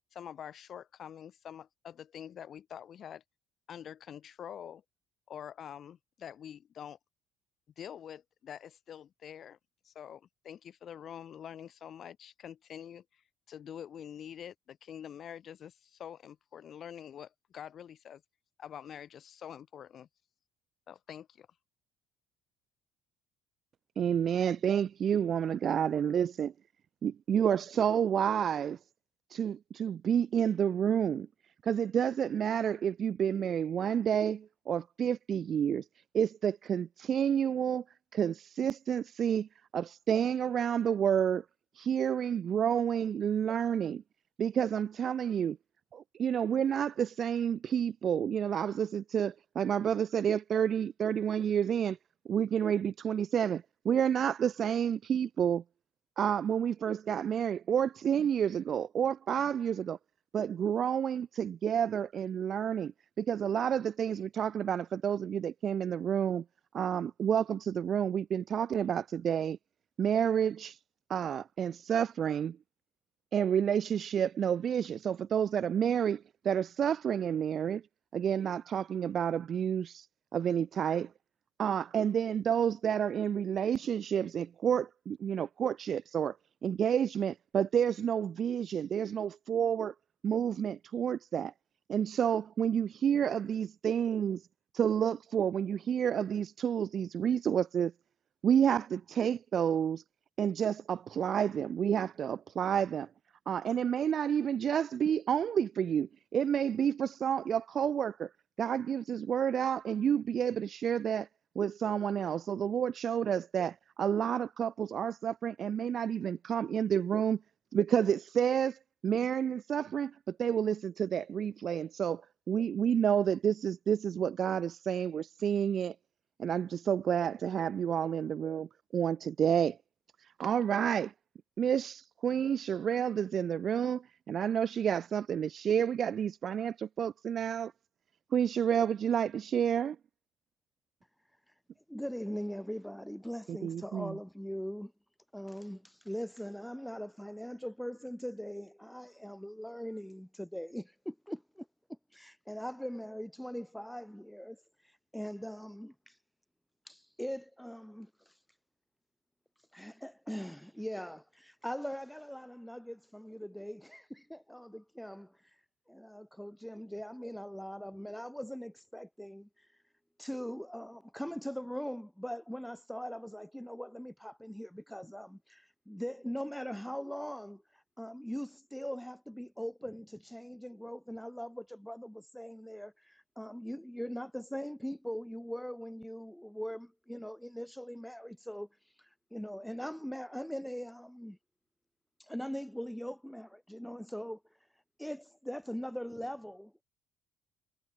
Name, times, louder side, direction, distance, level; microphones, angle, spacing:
voice 1, 0.1-3.2 3.7-4.8 5.3-7.0 7.8-9.6 9.8-13.2 13.5-18.2 18.6-20.1 20.9-21.5, left 9 dB, 50° left, 2.3 m, -46 dB
voice 2, 24.0-26.5 27.0-28.8 29.3-31.3 31.6-35.8 36.1-37.8 38.1-39.5 39.7-41.4 41.8-44.0 44.4-45.6 45.9-52.0 52.3-55.6 56.2-60.0 60.3-62.9 63.2-66.4 66.7-69.6 70.0-70.8 71.1-72.6 73.3-77.8 78.1-80.0 80.3-81.1 81.6-86.4 86.6-89.9 90.2-91.5 91.9-94.4 94.7-97.9 98.4-100.0 100.4-103.1 103.5-108.3 108.6-111.3 111.6-117.4 117.7-118.8 119.0-122.2 122.5-125.9 126.4-129.8 130.4-131.1 131.6-137.7 138.3-140.0 143.5-144.2, right 8 dB, 50° right, 0.4 m, -30 dB
voice 3, 141.9-144.9 145.3-154.6 155.1-156.1 156.9-158.1 159.7-165.4 165.9-169.5 170.2-177.6 178.0-188.7 189.3-191.4 192.3-194.4 195.0-196.8, equal, ahead, 4.1 m, -41 dB
cardioid pair, 95°, 0 cm